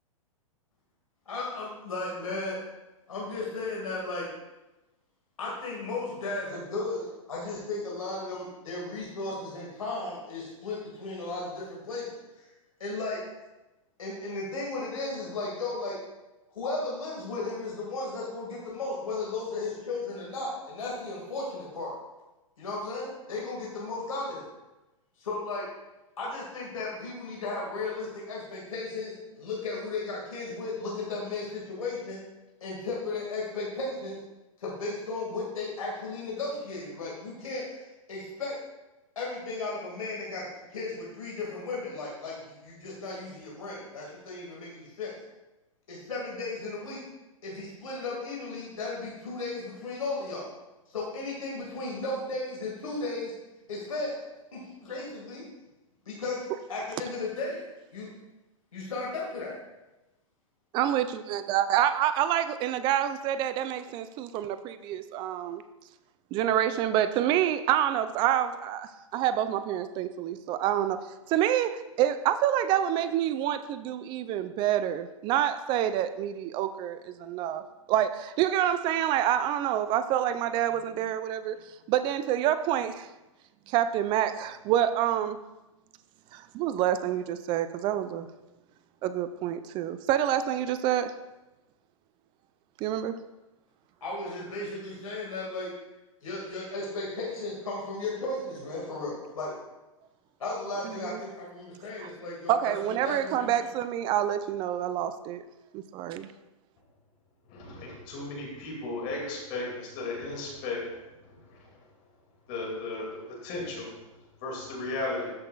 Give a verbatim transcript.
I, I'm like, man, I'm just saying that, like, I think most dads are good. I just think a lot of them, their resources and time is split between a lot of different places. And like, and, and the thing what it is is like, yo, like, whoever lives with him is the ones that's gonna get the most, whether those are his children or not. And that's the unfortunate part. You know what I'm saying? They gonna get the most out of it. So like, I just think that people need to have realistic expectations, look at who they got kids with, look at that man's situation, and temper their expectations to based on what they actually negotiated. Like, you can't expect everything out of a man that got kids with three different women. Like, like you just not using your brain. That just ain't even making sense. It's seven days in a week. If he split it up evenly, that'd be two days between all of y'all. So anything between no days and two days is fair, basically. Because at the end of the day, you you signed up for that. I'm with you, man. I, I I like, and the guy who said that, that makes sense too from the previous um generation. But to me, I don't know, cause I I had both my parents, thankfully, so I don't know. To me, it, I feel like that would make me want to do even better. Not say that mediocre is enough. Like, you get what I'm saying? Like, I, I don't know if I felt like my dad wasn't there or whatever. But then to your point, Captain Mac, what um. What was the last thing you just said? Because that was a, a good point, too. Say the last thing you just said. Do you remember? I was just basically saying that, like, your, your expectations come from your choices, man, for real. Like, that was the last thing I think I remember saying. It's like, okay, whenever it come back to me, I'll let you know I lost it. I'm sorry. I think too many people expect instead of inspect the, the potential versus the reality.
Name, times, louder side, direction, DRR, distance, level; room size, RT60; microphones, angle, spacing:
voice 1, 1.3-2.6 3.1-4.3 5.4-12.1 12.4-12.5 12.8-13.2 14.0-16.0 16.5-21.9 22.6-24.4 25.2-25.7 26.2-32.2 32.6-34.2 34.6-38.5 39.2-40.5 40.7-45.1 45.9-47.0 47.4-50.5 50.9-53.3 53.7-54.2 54.5-55.4 56.1-56.4 56.7-57.6 57.9-58.1 58.7-59.6 94.0-95.7 96.2-99.5 100.4-103.6, left 3 dB, 70° left, -4 dB, 2.1 m, -35 dB
voice 2, 60.7-65.6 66.3-71.0 71.3-77.6 77.9-81.6 81.9-83.1 83.7-85.4 86.3-88.3 89.0-91.1 92.8-93.1 102.5-105.4 105.7-106.3, right 11 dB, 25° right, 12 dB, 0.3 m, -27 dB
voice 3, 107.5-111.0 111.2-111.8 112.5-114.0 114.4-115.3, left 2 dB, 40° left, -3 dB, 2.4 m, -35 dB
13.0 x 5.5 x 2.4 m, 1.0 s
figure-of-eight pair, 105°, 18 cm